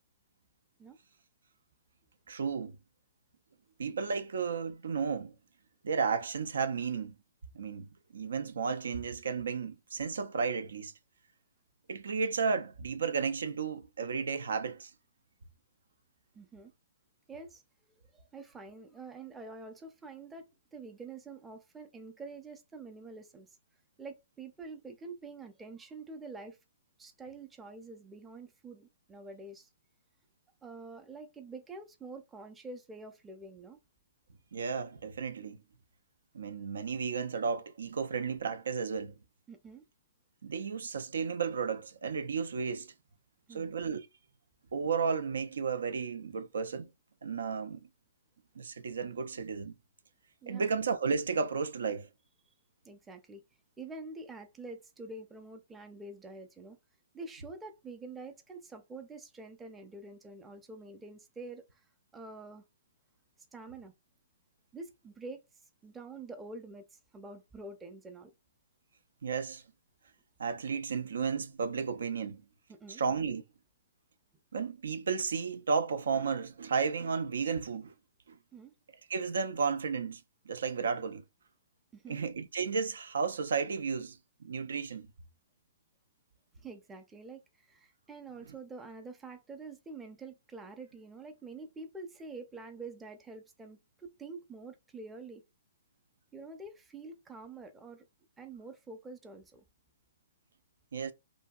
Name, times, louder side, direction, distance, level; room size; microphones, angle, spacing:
voice 1, 2.3-2.8 3.8-5.3 5.8-7.2 7.5-10.9 11.9-14.9 34.5-35.6 36.3-39.1 40.4-42.9 43.5-44.1 44.7-46.9 47.2-47.9 48.6-49.7 50.5-52.1 69.2-69.6 70.4-72.4 72.9-73.4 74.5-77.9 79.1-81.2 82.1-85.1 100.9-101.1, right 5 dB, 75° right, 0.4 m, -33 dB
voice 2, 16.3-16.7 17.3-17.6 18.1-23.5 24.0-26.6 27.0-29.7 30.6-33.8 39.5-39.8 43.5-43.7 50.4-50.7 52.8-53.4 53.8-56.8 57.1-61.8 62.1-62.6 63.5-63.9 64.7-65.4 65.8-66.8 67.1-68.3 72.7-73.0 78.5-78.7 81.9-82.2 86.6-95.4 96.3-98.1 98.4-99.6, right 3 dB, 10° right, 0.5 m, -47 dB
2.7 x 2.6 x 2.3 m
hypercardioid pair, 140°, 0 cm